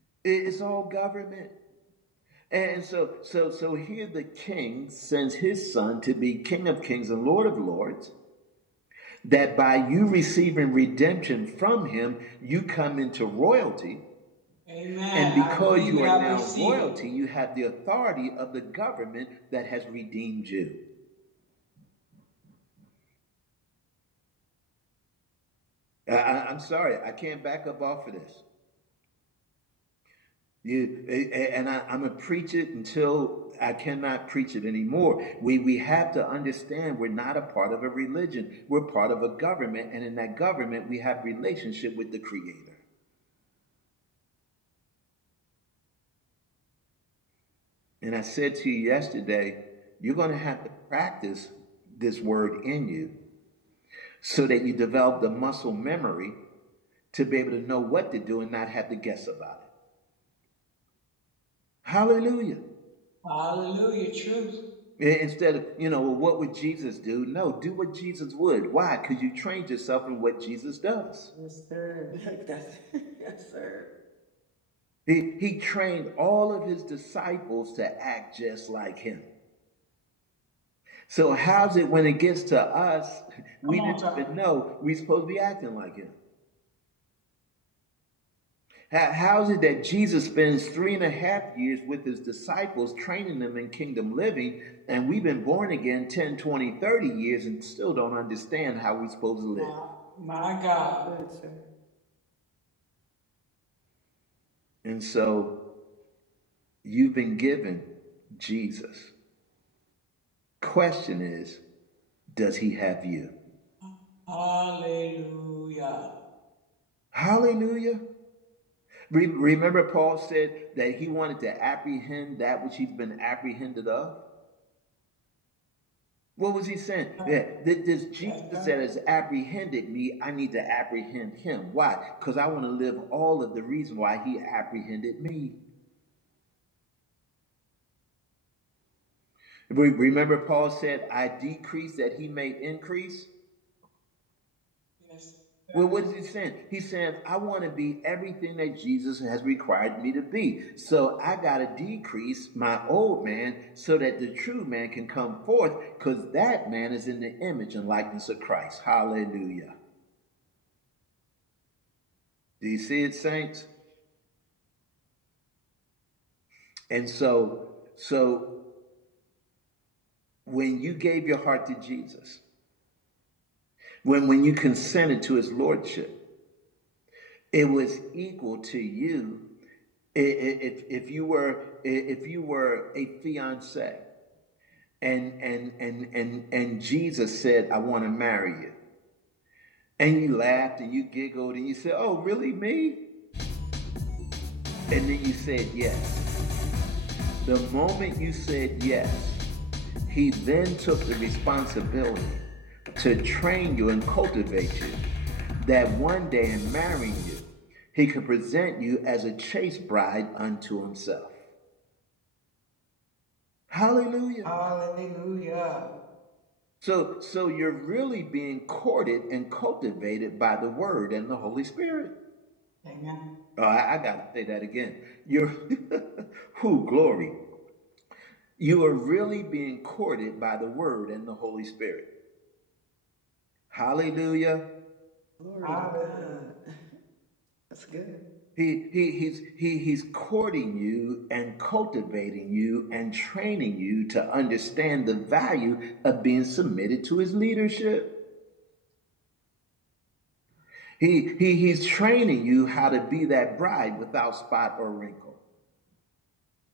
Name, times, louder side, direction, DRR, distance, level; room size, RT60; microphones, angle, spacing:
voice 1, 0.2-1.5 2.5-7.9 8.9-14.0 14.8-19.3 19.5-20.7 26.1-28.2 30.6-42.6 48.0-49.5 50.0-50.6 50.9-51.5 52.0-53.1 53.9-56.3 57.1-59.6 61.8-62.6 65.0-71.3 75.1-79.2 80.9-85.9 88.7-99.7 104.8-105.5 106.8-107.8 108.4-109.1 110.6-111.6 112.4-113.3 117.1-118.0 118.9-124.1 126.4-135.5 139.7-143.2 145.7-155.7 156.0-159.7 162.6-163.6 166.9-167.5 168.0-168.4 170.5-172.4 173.8-176.1 177.1-179.4 180.1-181.6 181.8-184.0 185.0-188.7 190.0-192.9 194.9-196.2 197.4-199.4 200.1-202.4 203.0-205.0 205.4-207.4 207.9-211.2 213.7-214.5 216.8-222.1 223.6-227.3 228.1-228.3 228.6-232.0 233.7-234.6 238.6-248.0 250.7-255.1, right 2 dB, 25° right, 7 dB, 1.3 m, -26 dB
voice 2, 14.7-16.9 63.2-64.6 83.7-84.2 99.6-99.9 100.2-101.1 113.8-113.9 114.3-116.1 127.2-127.3 128.2-128.7 145.1-145.2 145.7-145.8 214.4-215.9 222.8-223.2 235.6-236.3, right 1 dB, 60° right, 1 dB, 4.4 m, -29 dB
voice 3, 71.3-73.9 101.1-101.7 235.4-237.0 237.7-238.2, right 4 dB, 85° right, 4 dB, 1.7 m, -38 dB
sound 1, 193.3-202.6 202.9-207.4, left 3 dB, 25° left, 1.7 m, -32 dB
27.5 x 10.5 x 3.6 m, 1.1 s
cardioid pair, 75°, 43 cm